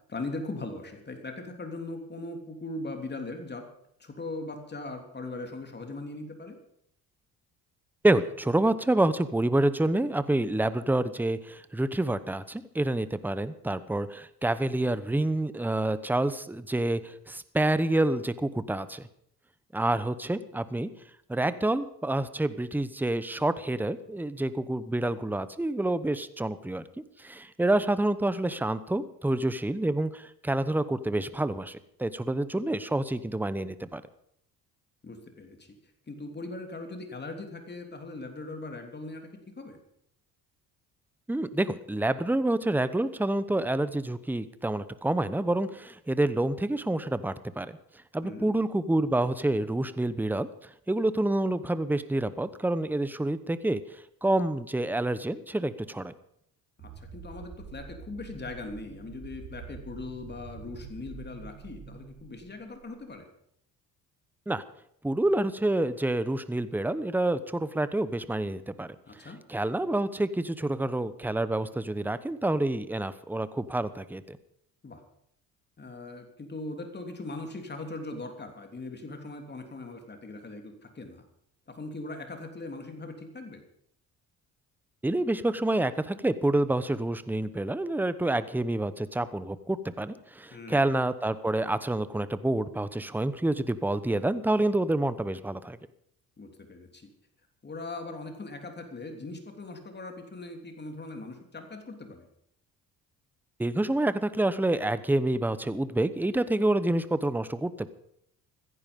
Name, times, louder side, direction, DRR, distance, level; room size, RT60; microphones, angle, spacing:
voice 1, 0.1-3.6 4.0-6.6 35.0-35.8 36.1-39.3 39.6-39.8 48.2-48.5 56.8-63.3 69.1-69.4 74.8-75.0 75.8-81.2 81.7-83.6 90.5-90.9 96.4-97.1 97.6-102.3, left 2 dB, 30° left, 4 dB, 3.2 m, -40 dB
voice 2, 8.0-19.1 19.7-20.9 21.3-26.8 27.2-34.0 41.3-47.8 48.1-50.5 50.9-53.8 54.2-56.1 64.5-64.6 65.0-68.9 69.5-74.4 85.0-95.8 103.6-107.9, right 1 dB, 5° right, 14 dB, 1.0 m, -28 dB
sound 1, 56.8-63.1, right 5 dB, 70° right, 3.8 m, -46 dB
15.5 x 14.5 x 5.3 m, 0.73 s
cardioid pair, 95°, 36 cm